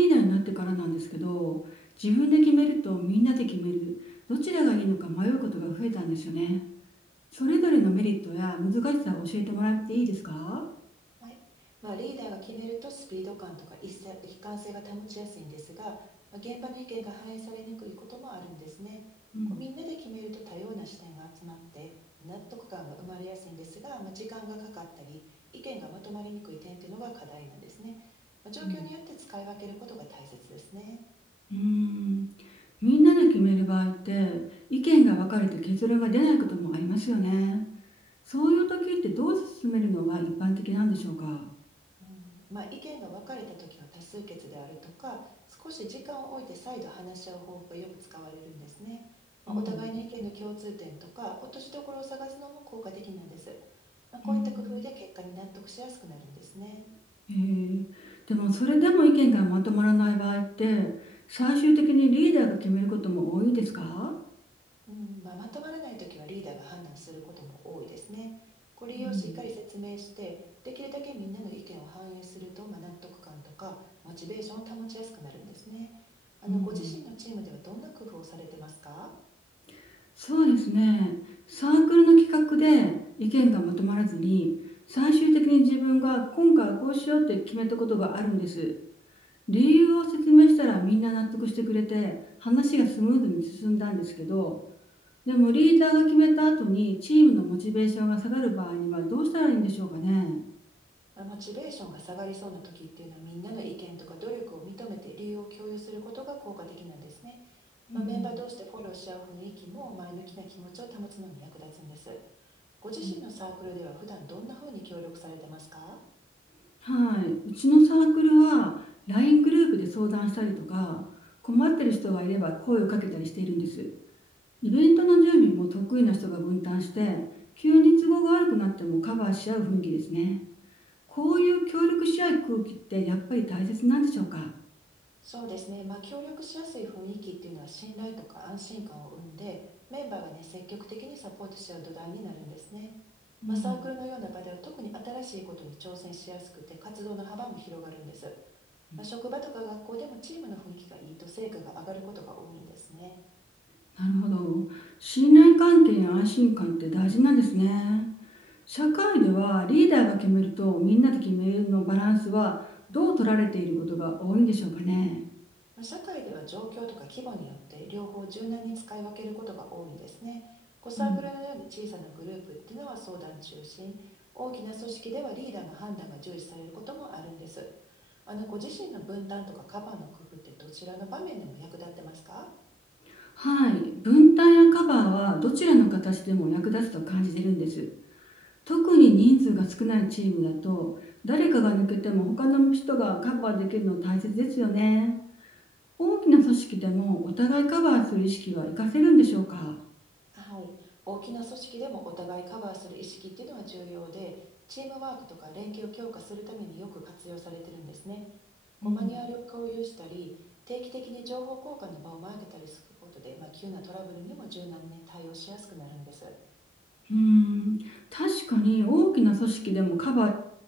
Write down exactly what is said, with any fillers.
リーダーになってからなんですけど、自分で決めるとみんなで決める、どちらがいいのか迷うことが増えたんですよね。それぞれのメリットや難しさを教えてもらっていいですか？はい、まあ、リーダーが決めるとスピード感とか一貫性が保ちやすいんですが、まあ、現場の意見が反映されにくいこともあるんですね。うん、こうみんなで決めると多様な視点が集まって納得感が生まれやすいんですが、まあ、時間がかかったり意見がまとまりにくい点というのが課題なんですね。まあ、状況によって使い分けることが大切ですね。うーん、みんなで決める場合って意見が分かれて結論が出ないこともありますよね。そういう時ってどう進めるのが一般的なんでしょうか？うん、まあ、意見が分かれた時は多数決であるとか、少し時間を置いて再度話し合う方法がよく使われるんですね。まあ、お互いの意見の共通点とか落としどころを探すのも効果的なんです。まあ、こういった工夫で結果に納得しやすくなるんですね。へえ、でもそれでも意見がまとまらない場合って最終的にリーダーが決めることも多いですか？うん、まあ、まとまらないときはリーダーが判断することも多いですね。これをしっかり説明して、できるだけみんなの意見を反映すると、まあ、納得感とかモチベーションを保ちやすくなるんですね。あの、ご自身のチームではどんな工夫をされてますか？そうですね。サークルの企画で意見がまとまらずに、最終的に自分が今回はこうしようって決めたことがあるんです。理由を説明したらみんな納得してくれて、話がスムーズに進んだんですけど、でもリーダーが決めた後にチームのモチベーションが下がる場合にはどうしたらいいんでしょうかね。モチベーションが下がりそうな時っていうのは、みんなの意見とか努力を認めて理由を共有することが効果的なんですね。まあ、メンバー同士でフォローし合う雰囲気も前向きな気持ちを保つのに役立つんです。ご自身のサークルでは普段どんな風に協力されてますか？はい、うちのサークルは ライン グループで相談したりとか、困ってる人がいれば声をかけたりしているんです。イベントの準備も得意な人が分担して、急に都合が悪くなってもカバーし合う雰囲気ですね。こういう協力し合う空気ってやっぱり大切なんでしょうか？そうですね、まあ、協力しやすい雰囲気っていうのは信頼とか安心感を生んで、メンバーがね積極的にサポートし合う土台になるんですね。まあ、サークルのような場では特に新しいことに挑戦しやすくて、活動の幅も広がるんです。まあ、職場とか学校でもチームの雰囲気がいいと成果が上がることが多いんですね。なるほど。信頼関係や安心感って大事なんですね。社会ではリーダーが決めるとみんなで決めるのバランスはどう取られていることが多いんでしょうかね。社会では状況とか規模によって両方柔軟に使い分けることが多いんですね。こうサークルのように小さなグループっていうのは相談中心、大きな組織ではリーダーの判断が重視されることもあるんです。あのご自身の分担とかカバーの工夫ってどちらの場面でも役立ってますか？はい、分担やカバーはどちらの形でも役立つと感じているんです。特に人数が少ないチームだと、誰かが抜けても他の人がカバーできるの大切ですよね。大きな組織でもお互いカバーする意識は活かせるんでしょうか？はい、大きな組織でもお互いカバーする意識っていうのは重要で、チームワークとか連携を強化するためによく活用されてるんですね。マニュアルを共有したり、定期的に情報交換の場を設けたりすることで、まあ、急なトラブルにも柔軟に対応しやすくなるんです。うーん、確かに大きな組織でもカバーっ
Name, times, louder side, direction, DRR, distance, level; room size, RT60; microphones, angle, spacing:
voice 1, 0.0-1.6 2.0-3.9 4.3-6.6 7.3-10.6 19.3-19.6 28.6-28.8 31.5-32.2 32.8-34.4 34.7-37.6 38.3-41.5 49.5-49.7 54.2-54.7 57.3-64.1 69.0-69.3 76.5-76.8 80.2-81.1 81.5-84.5 84.9-88.7 89.5-92.1 92.4-94.6 95.3-100.4 107.9-108.2 116.8-118.7 119.1-121.0 121.4-123.9 124.6-127.2 127.6-130.4 131.1-132.6 132.9-134.5 143.4-143.7 154.0-158.1 158.7-162.5 162.9-165.2 171.0-171.1 183.1-187.9 188.7-190.9 191.2-195.1 196.0-199.7 208.8-209.1 217.1-220.3, right 1 dB, 35° left, 3 dB, 0.8 m, -23 dB
voice 2, 11.2-16.1 16.3-19.0 19.5-21.9 22.2-22.4 22.7-25.2 25.6-28.1 28.4-31.0 42.0-49.0 49.5-53.5 54.1-56.8 64.9-68.3 68.8-70.3 70.6-72.9 73.2-73.7 74.0-75.9 76.4-79.1 101.2-107.4 107.9-112.1 112.8-116.0 135.2-139.6 139.9-142.9 143.5-148.3 149.0-153.2 165.8-177.6 177.9-182.5 200.3-208.2 208.8-216.3, right 1 dB, 20° right, 0 dB, 1.2 m, -41 dB
6.2 x 3.7 x 5.8 m, 0.70 s
head